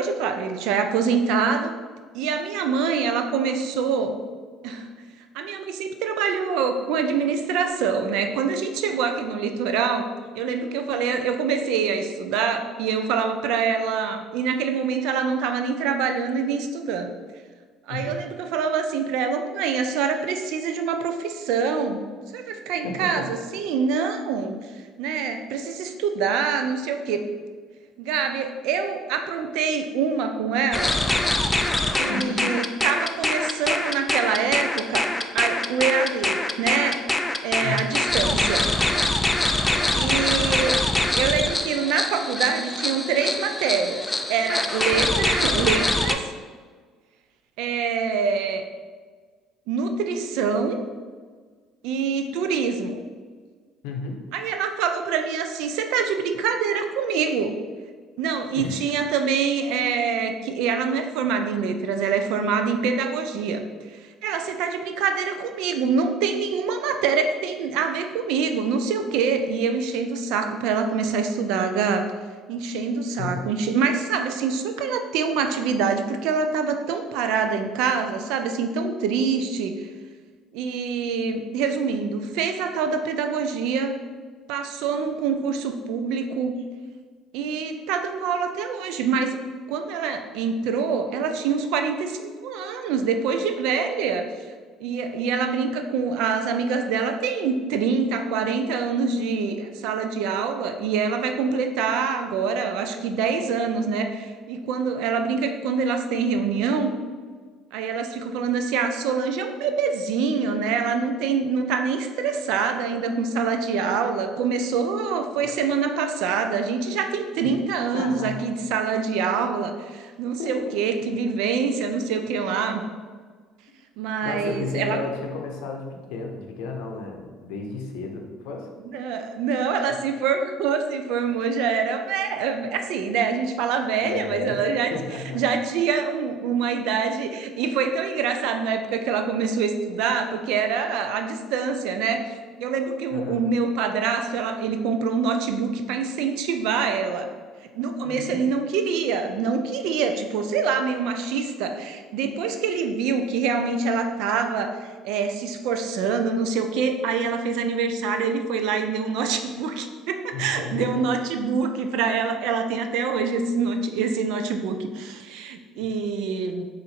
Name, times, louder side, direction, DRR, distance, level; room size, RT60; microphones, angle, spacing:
voice 1, 0.0-1.7 2.1-4.2 4.6-4.9 5.3-10.1 10.3-17.1 17.9-22.1 22.3-24.7 25.0-27.3 28.0-31.0 31.9-37.1 37.4-38.7 39.9-40.8 41.1-44.0 44.3-46.3 47.6-48.6 49.7-50.8 51.8-53.0 54.3-57.6 58.2-63.6 64.2-72.1 72.5-79.9 80.5-83.9 84.5-86.6 87.3-89.4 89.7-94.3 94.8-106.9 107.7-122.8 124.0-125.0 128.9-134.9 135.3-142.3 142.6-147.3 147.8-154.8 155.0-166.7, right 6 dB, 80° right, 7 dB, 0.3 m, -25 dB
voice 2, 17.9-18.2 22.8-23.3 32.1-32.6 37.6-37.9 53.8-54.2 58.5-58.8 73.2-73.4 117.9-118.4 120.4-120.7 124.2-128.7 129.0-129.1 134.0-135.6 143.1-143.4 148.0-148.4 160.3-161.1, left 4 dB, 85° left, 3 dB, 0.6 m, -32 dB
sound 1, 30.7-46.2, left 1 dB, 10° left, 0.3 m, -24 dB
3.8 x 2.5 x 4.2 m, 1.5 s
supercardioid pair, 90°, 0 cm